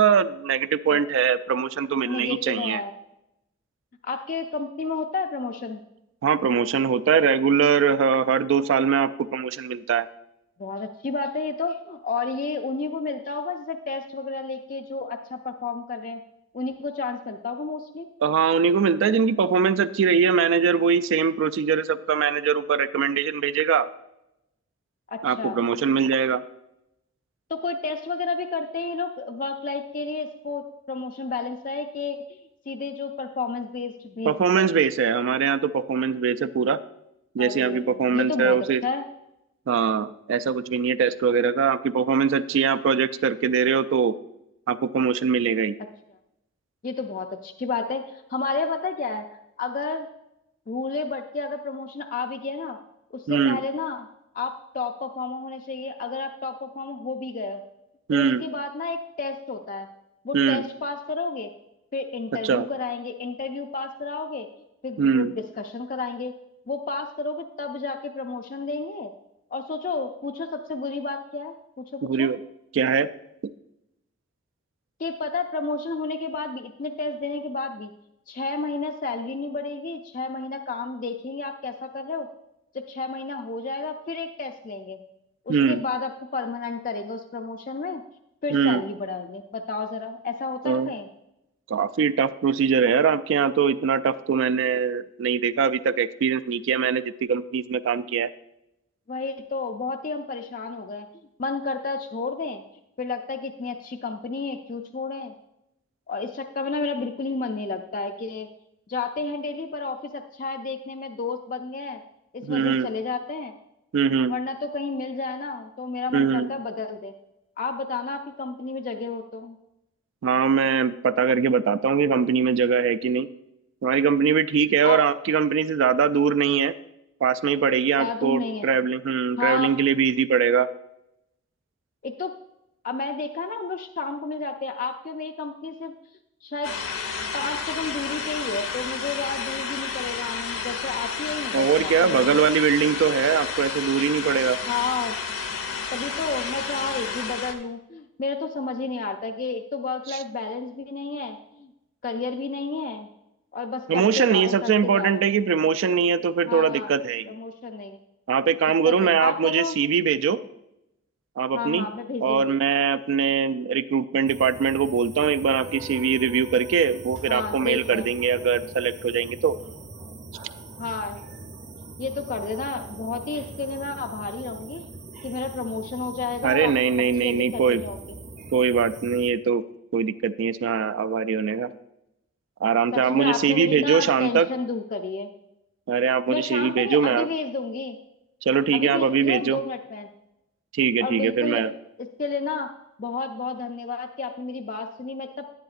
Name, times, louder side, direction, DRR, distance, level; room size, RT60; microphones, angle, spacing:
voice 1, 0.0-2.8 6.2-10.1 18.2-23.9 25.2-26.4 34.2-36.8 37.3-38.8 39.7-44.2 44.7-45.8 53.3-53.6 58.1-58.4 60.3-60.6 62.4-62.7 65.0-65.3 72.0-72.4 72.7-73.1 85.5-85.8 88.5-88.8 90.6-90.9 91.7-98.3 112.4-112.9 113.9-114.3 116.1-116.5 120.2-123.3 123.8-126.7 127.2-130.7 141.5-144.6 153.9-157.3 158.3-160.4 161.4-161.9 162.2-169.5 176.4-177.8 178.5-179.6 179.9-181.7 182.6-184.5 185.9-187.3 188.5-189.6 190.7-191.7, right 6 dB, 65° right, 15 dB, 0.3 m, -22 dB
voice 2, 2.0-2.9 4.0-5.8 10.6-16.2 16.5-18.1 25.1-25.6 27.5-32.4 32.7-34.7 37.4-38.6 38.8-39.0 46.8-49.3 49.6-50.1 50.7-52.8 53.1-54.1 54.3-57.6 58.1-59.9 60.2-61.5 61.9-64.5 64.8-66.3 66.7-69.1 69.5-72.3 75.0-77.9 78.3-82.3 82.7-85.0 85.5-88.0 88.4-91.1 99.1-101.1 101.4-102.6 103.0-105.3 106.1-108.5 108.9-112.0 112.3-113.5 114.3-117.1 117.6-119.6 124.8-125.0 128.0-128.7 129.4-129.7 132.0-132.3 132.8-135.9 136.4-136.7 137.3-142.4 144.7-145.1 145.9-151.7 152.0-153.1 153.5-155.2 156.5-156.9 157.3-158.0 158.8-159.8 161.5-162.6 167.3-168.1 170.8-171.2 172.0-174.9 175.2-176.7 177.2-178.0 182.9-185.3 186.3-188.0 188.7-190.1 191.0-191.6 192.0-192.7 193.0-195.4, left 4 dB, 40° left, 5 dB, 0.4 m, -31 dB
sound 1, 136.6-147.5, left 5 dB, 90° left, 1.0 m, -31 dB
sound 2, 164.3-179.3, right 2 dB, 35° right, 0.7 m, -41 dB
10.5 x 9.8 x 2.4 m, 0.85 s
head